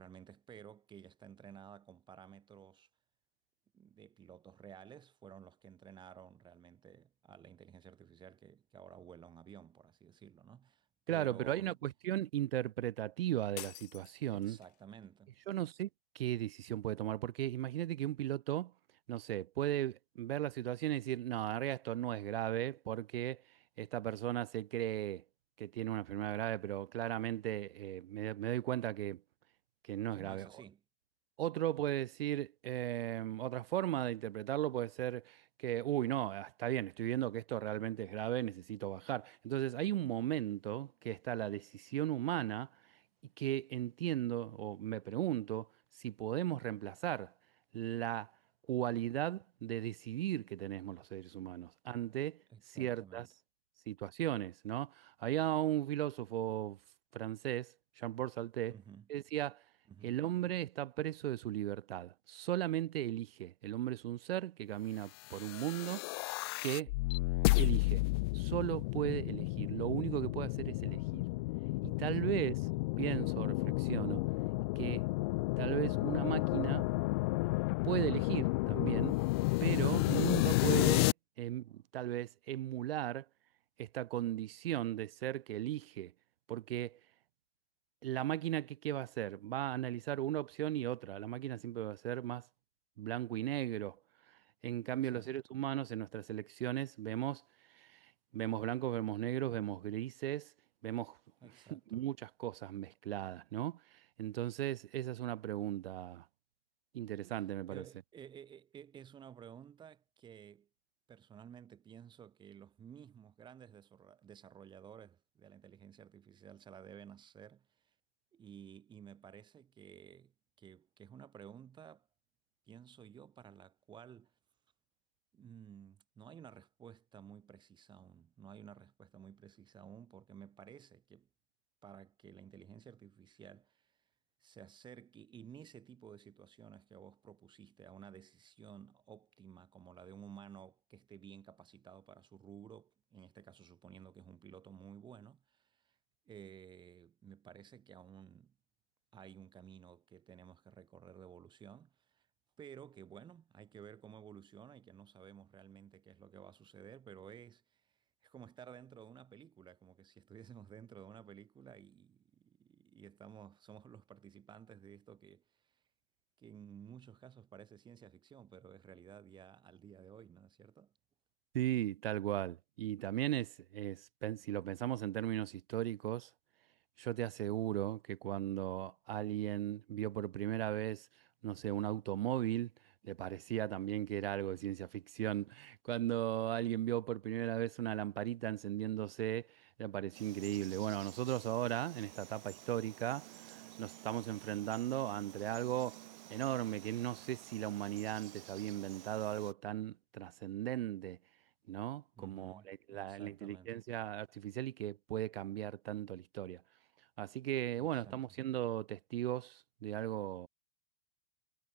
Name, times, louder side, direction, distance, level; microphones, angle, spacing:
voice 1, 0.0-2.9 3.7-11.8 14.3-15.4 30.1-30.8 52.1-52.2 52.5-53.3 58.7-59.1 59.9-60.2 71.9-72.7 94.9-95.3 101.4-101.8 107.7-110.7 111.1-117.9 118.3-122.1 122.7-124.3 125.3-131.3 131.8-133.9 134.4-145.9 146.3-148.6 149.1-152.3 152.6-157.8 158.2-165.4 166.4-170.9 202.2-203.7 207.7-208.2, right 9 dB, 15° right, 4.6 m, -55 dB
voice 2, 11.1-14.6 15.5-15.9 16.1-18.7 19.1-23.4 23.8-25.2 25.6-29.2 29.9-30.5 31.4-42.7 43.4-45.7 46.0-47.3 47.7-48.3 48.7-52.4 52.8-53.3 53.9-56.8 57.1-58.7 59.1-59.6 60.0-66.1 66.6-66.9 67.6-68.0 68.3-71.2 71.8-72.6 73.0-74.2 74.8-75.1 75.6-76.9 77.8-79.2 79.6-83.2 83.8-86.1 86.5-87.0 88.0-92.5 93.0-94.0 94.6-97.4 97.8-98.0 98.3-100.5 100.8-101.2 101.4-103.8 104.2-106.2 106.9-107.8 171.5-176.3 177.0-181.1 181.4-182.7 183.0-196.0 196.3-201.2 201.7-206.6 207.2-210.5, right 13 dB, 80° right, 1.0 m, -37 dB
sound 1, 13.6-14.8, left 20 dB, 45° left, 1.7 m, -48 dB
sound 2, 65.4-81.1, left 24 dB, 25° left, 0.4 m, -32 dB
Frog, 190.1-199.5, right 17 dB, 50° right, 7.2 m, -53 dB
supercardioid pair, 165°, 29 cm